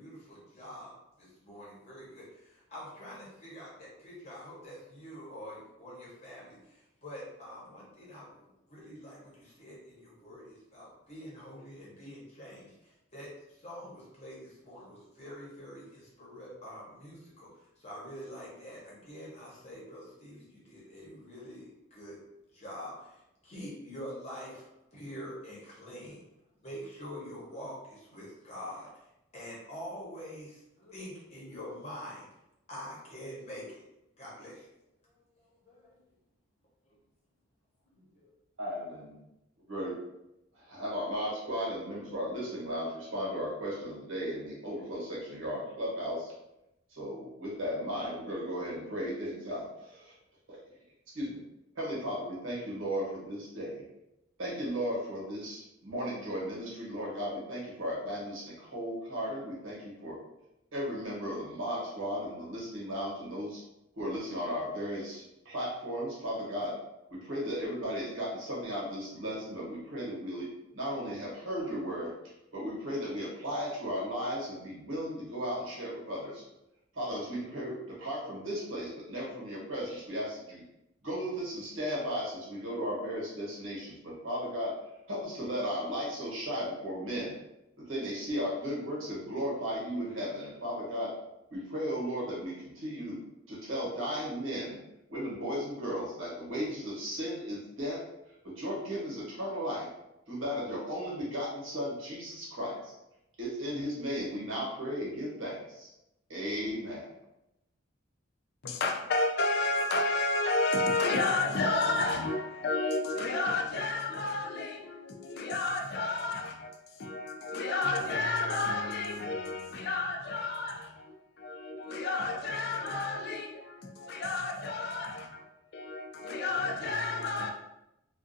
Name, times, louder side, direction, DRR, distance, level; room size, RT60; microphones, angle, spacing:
voice 1, 0.0-22.2 22.5-26.2 26.6-32.3 32.7-33.8 34.2-34.7 35.0-36.0 37.8-38.3, equal, 35° left, -6 dB, 0.8 m, -46 dB
voice 2, 38.6-39.1 39.7-40.0 40.6-46.3 46.9-50.1 50.5-50.6 51.1-51.4 51.8-53.8 54.4-60.2 60.7-63.6 64.0-66.7 67.1-72.1 72.5-76.4 76.9-80.6 81.0-84.7 85.1-87.4 87.8-91.1 91.5-94.8 95.1-98.0 98.4-99.9 100.3-102.9 103.4-105.9 106.3-107.1, equal, 85° right, -5 dB, 1.0 m, -35 dB
voice 3, 108.6-127.5, left 3 dB, 55° left, 3 dB, 0.4 m, -31 dB
2.4 x 2.2 x 2.5 m, 0.89 s
head